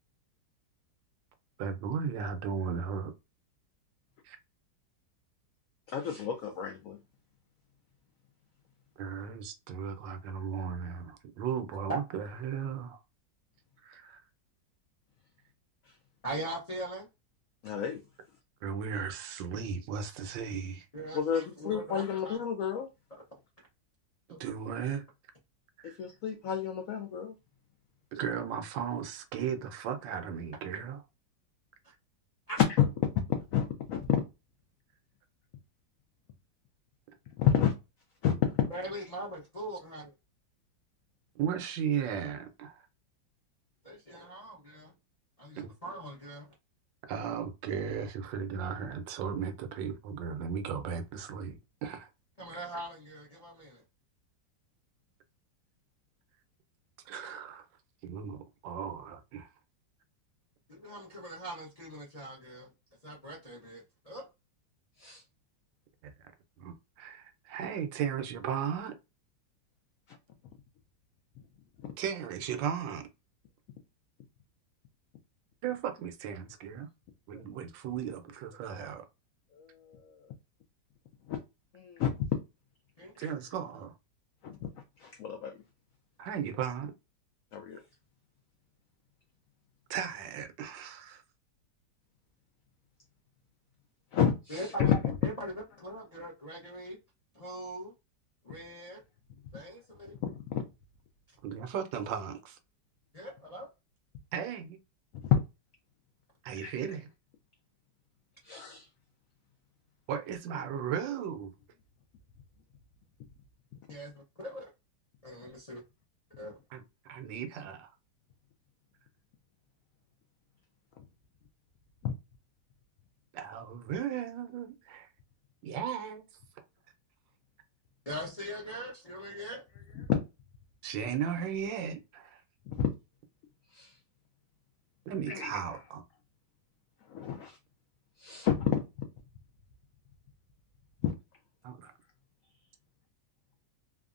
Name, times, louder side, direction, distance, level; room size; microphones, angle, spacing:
voice 1, 1.6-3.1 4.2-4.4 9.0-13.0 13.8-14.2 18.6-20.9 24.4-25.0 25.8-26.0 28.1-31.0 41.4-42.8 45.6-45.7 47.1-52.1 57.1-57.7 58.0-59.5 66.0-66.1 66.6-69.0 72.0-73.1 75.6-76.9 77.3-79.0 83.2-83.9 86.2-86.9 89.9-91.2 101.4-102.6 104.3-104.8 106.4-107.1 110.1-111.5 116.7-117.9 123.3-125.1 125.6-126.2 130.8-132.4 135.1-136.0 141.6-141.9, right 7 dB, 80° right, 1.3 m, -36 dB
voice 2, 5.9-7.0 17.6-18.0 21.1-22.9 25.8-27.3 32.8-32.9 33.3-34.1 37.4-37.7 38.2-38.5 38.9-39.0 65.0-65.2 79.6-79.7 81.3-81.4 81.7-82.2 83.2-83.3 84.4-84.7 85.0-85.5 87.5-87.8 94.1-95.0 100.2-100.6 106.6-106.7 108.4-108.9 122.0-122.1 130.0-130.2 132.7-132.9 133.7-133.9 135.3-135.5 137.1-137.6 138.2-138.8 141.0-141.1, left 8 dB, 85° left, 0.7 m, -30 dB
voice 3, 16.2-17.1 20.9-22.5 24.3-24.4 32.5-32.6 38.7-40.1 43.8-44.9 45.4-46.5 52.4-53.8 60.7-62.7 63.0-64.3 83.0-83.1 94.5-94.9 95.2-97.0 97.3-97.9 98.4-99.0 99.5-100.2 103.1-103.7 113.9-114.7 115.2-115.8 116.4-116.6 128.1-129.6, right 1 dB, 60° left, 0.4 m, -41 dB
3.5 x 2.0 x 2.4 m
omnidirectional pair, 2.0 m